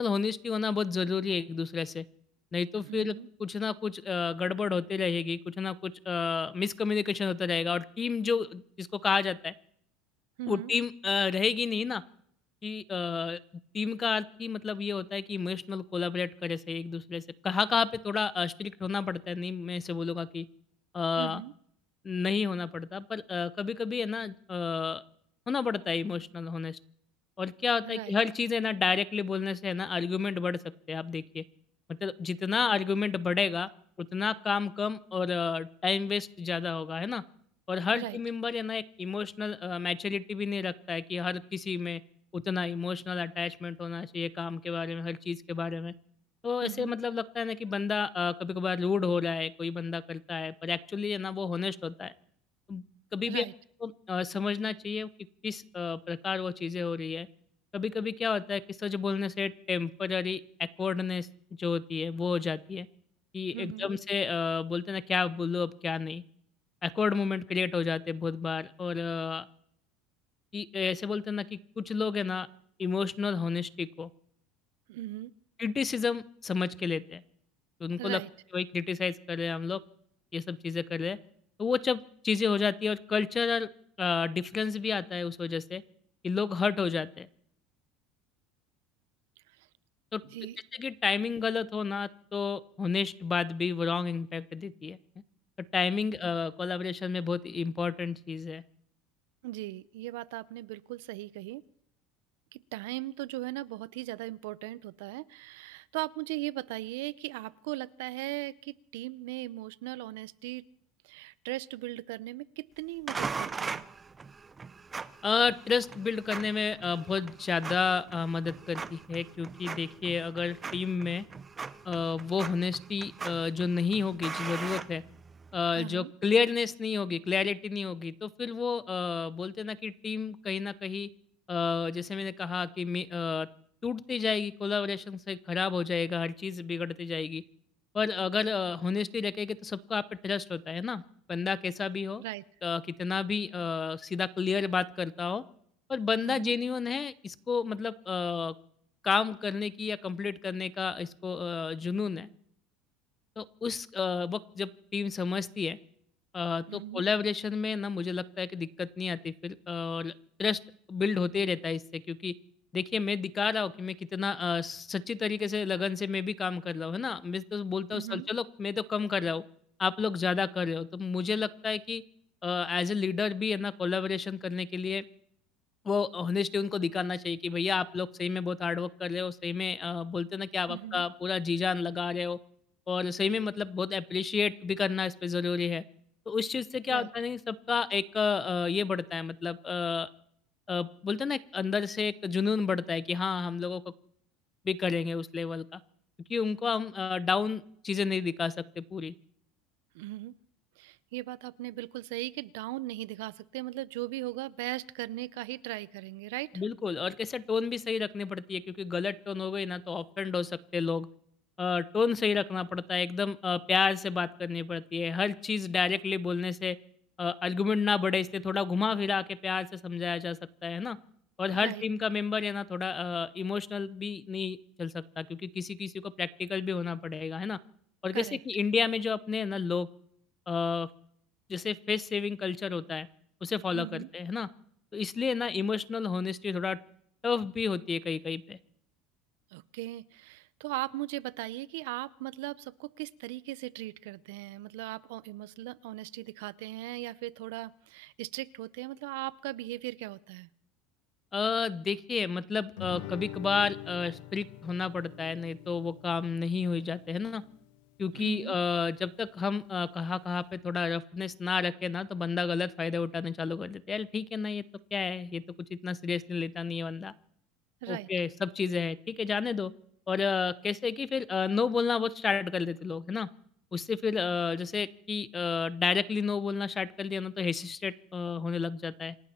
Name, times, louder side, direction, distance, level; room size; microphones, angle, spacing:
voice 1, 0.0-2.0 2.5-9.5 10.5-12.0 12.6-13.4 13.7-20.5 20.9-21.4 22.0-25.0 25.5-26.8 27.4-30.6 30.9-31.4 31.9-33.7 34.0-37.2 37.7-42.0 42.3-45.9 46.4-52.1 52.7-52.8 53.1-53.4 53.8-55.1 55.4-57.3 57.7-61.3 61.6-62.9 63.3-66.2 66.8-69.5 70.5-72.5 72.8-74.1 75.6-77.2 77.8-78.2 78.5-79.8 80.3-81.2 81.6-83.7 84.0-85.8 86.2-87.3 90.1-90.2 90.7-95.0 95.7-98.6 115.2-121.2 121.8-125.0 125.5-131.1 131.5-133.5 133.8-137.4 137.9-141.0 141.3-142.2 142.6-145.4 145.9-148.5 149.0-152.3 153.4-155.8 156.3-160.1 160.4-160.6 160.9-162.3 162.7-169.4 169.8-172.0 172.4-175.0 175.8-182.4 182.9-185.8 186.3-190.1 190.7-193.8 194.6-195.8 196.3-199.1 206.5-211.1 211.6-216.8 217.2-221.0 221.4-227.6 228.0-229.9 230.5-230.9 231.5-233.1 233.4-234.5 234.9-236.8 237.2-238.6 251.3-257.4 258.0-264.6 264.9-265.4 265.7-267.1 267.9-269.7 270.1-273.3 273.7-279.2, left 5 dB, 25° left, 0.8 m, -31 dB
voice 2, 2.8-3.3 10.4-10.7 21.2-21.5 27.8-28.2 37.9-38.2 46.6-47.0 53.3-53.5 63.5-63.9 74.9-75.3 78.0-78.3 89.6-89.7 90.2-90.6 99.4-101.6 102.5-110.7 111.0-113.8 125.8-126.1 142.2-142.4 146.2-146.5 156.7-157.0 167.9-168.3 180.7-181.0 186.9-187.1 199.9-200.4 200.8-206.6 221.5-221.8 228.1-228.4 233.7-234.1 239.5-250.5 258.1-258.6 267.8-268.1, right 18 dB, 85° right, 0.6 m, -38 dB
sound 1, 113.1-125.6, right 5 dB, 20° right, 0.8 m, -40 dB
Guitar, 252.8-257.8, left 17 dB, 80° left, 0.6 m, -45 dB
27.5 x 11.5 x 4.4 m
supercardioid pair, 130°, 0 cm